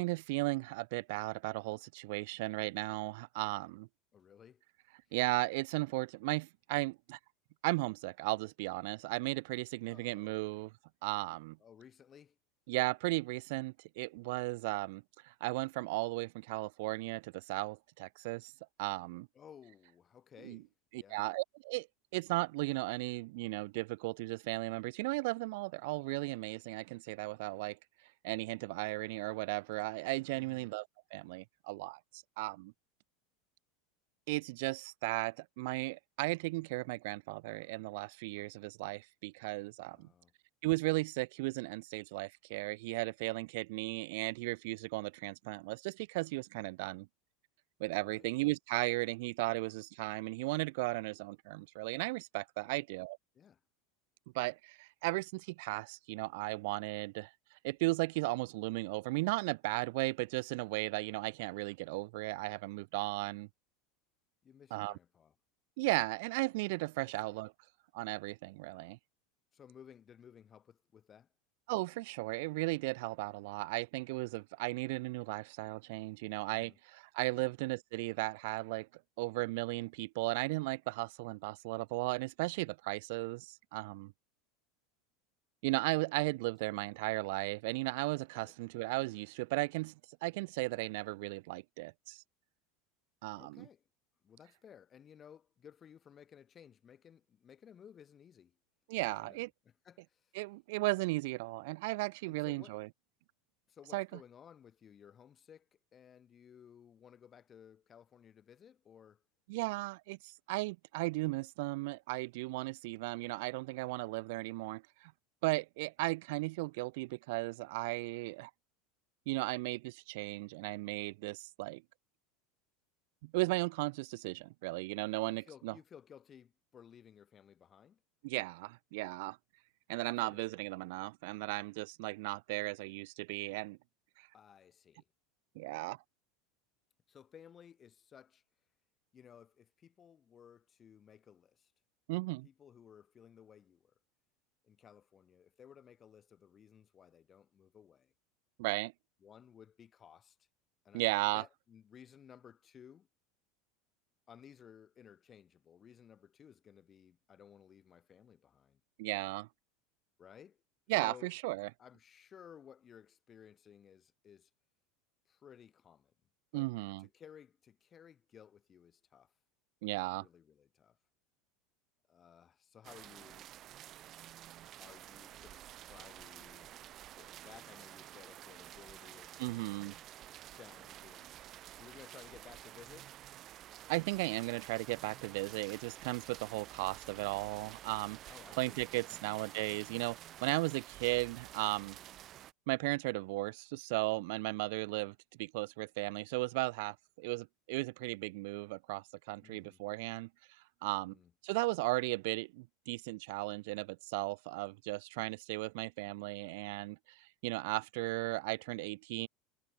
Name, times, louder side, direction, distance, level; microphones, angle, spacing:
voice 1, 0.0-3.9 5.1-7.2 7.6-10.7 11.0-11.6 12.7-18.5 18.8-19.3 20.4-20.6 20.9-21.9 22.1-27.8 28.2-32.7 34.3-40.1 40.6-47.1 47.8-53.2 54.3-57.3 57.6-63.5 64.7-65.0 65.8-67.5 67.9-69.0 71.7-78.9 79.2-84.1 85.6-92.2 93.2-93.7 98.9-99.5 100.3-102.9 103.9-104.1 109.5-115.1 115.4-118.5 119.3-121.8 123.2-125.7 128.2-129.4 129.9-133.8 134.2-134.3 135.6-136.0 142.1-142.5 148.6-148.9 150.9-151.4 159.0-159.5 160.9-161.7 166.5-167.1 169.8-170.2 179.4-179.9 183.9-188.2 188.6-192.0 192.7-200.3 200.8-201.1 201.4-209.3, right 23 dB, 60° right, 0.7 m, -36 dB
voice 2, 4.1-4.6 9.9-10.4 11.6-12.4 19.3-20.7 20.9-21.3 30.3-30.7 39.8-40.3 48.0-48.3 52.7-52.8 53.3-53.6 64.4-65.3 67.0-67.1 69.5-71.3 76.5-76.8 77.3-77.5 88.3-88.5 93.4-93.8 94.2-98.5 99.0-100.3 102.3-102.8 103.7-109.2 125.3-128.0 130.0-130.4 134.3-135.1 137.1-138.4 139.1-141.7 142.4-143.9 144.6-148.1 149.2-150.5 150.8-151.1 151.3-153.1 154.3-158.8 160.2-160.6 161.0-161.3 161.8-164.5 165.3-166.1 166.5-166.7 167.0-169.3 170.1-171.0 172.1-173.5 174.8-176.7 177.1-180.0 180.5-181.3 181.7-183.1 188.3-188.8 189.1-189.2 199.4-199.8 201.0-201.3, left 8 dB, 30° left, 3.0 m, -58 dB
sound 1, 172.8-192.5, right 13 dB, 40° right, 3.5 m, -51 dB
figure-of-eight pair, 80°, 0 cm